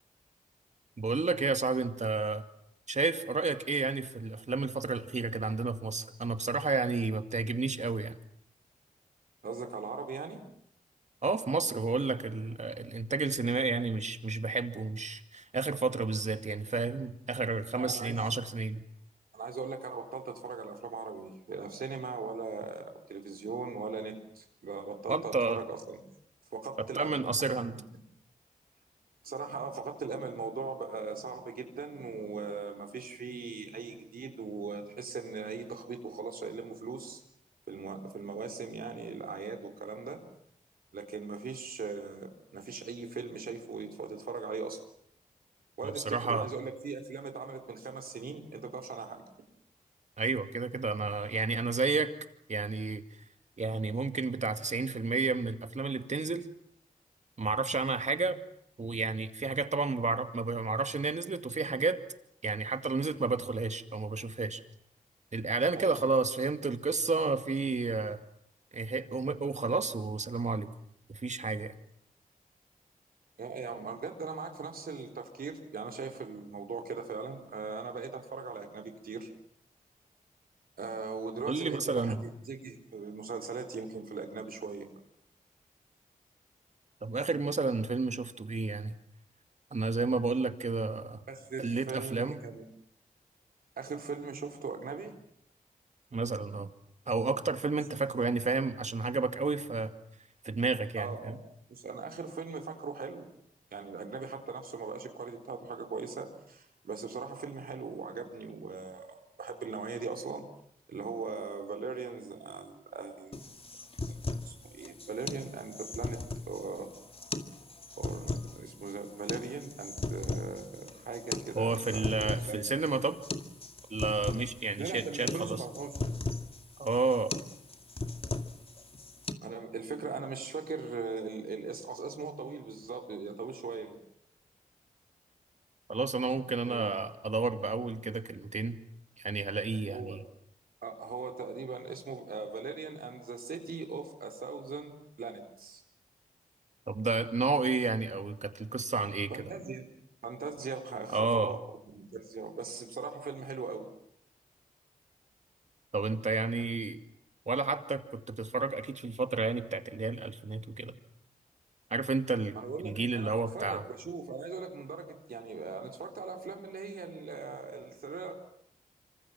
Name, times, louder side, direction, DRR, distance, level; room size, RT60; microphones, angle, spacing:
voice 1, 1.0-2.4 2.9-8.2 11.2-18.8 25.1-25.6 26.9-27.8 45.8-46.5 50.2-52.1 52.5-53.0 53.6-56.5 57.4-58.4 58.8-62.0 62.4-64.6 65.3-68.2 68.7-70.7 71.1-71.7 81.5-82.2 87.0-89.0 89.7-91.2 91.6-92.4 96.1-96.7 97.1-99.9 100.4-101.4 121.5-123.2 123.9-125.6 126.8-127.4 135.9-138.8 139.2-140.2 146.9-149.3 151.1-151.5 155.9-157.0 157.5-160.9 161.9-162.6 162.8-163.8, right 3 dB, 55° right, 9 dB, 2.3 m, -31 dB
voice 2, 9.4-10.4 17.8-18.2 19.3-26.0 26.5-27.5 29.2-37.2 37.7-40.2 40.9-44.8 45.8-49.2 65.7-66.0 73.4-79.3 80.8-84.9 91.3-92.6 93.8-95.2 101.0-101.4 101.7-103.3 103.7-110.4 110.9-113.4 114.1-114.2 114.4-116.2 116.5-116.9 118.0-122.6 124.8-126.1 129.4-134.0 136.6-137.0 139.9-140.2 140.8-145.8 149.3-149.9 150.2-151.6 151.9-153.9 162.5-168.3, right 4 dB, 90° right, 5 dB, 4.1 m, -39 dB
sound 1, 113.3-129.3, left 3 dB, 40° left, 2.1 m, -37 dB
26.5 x 25.0 x 7.5 m, 0.71 s
cardioid pair, 60°, 15 cm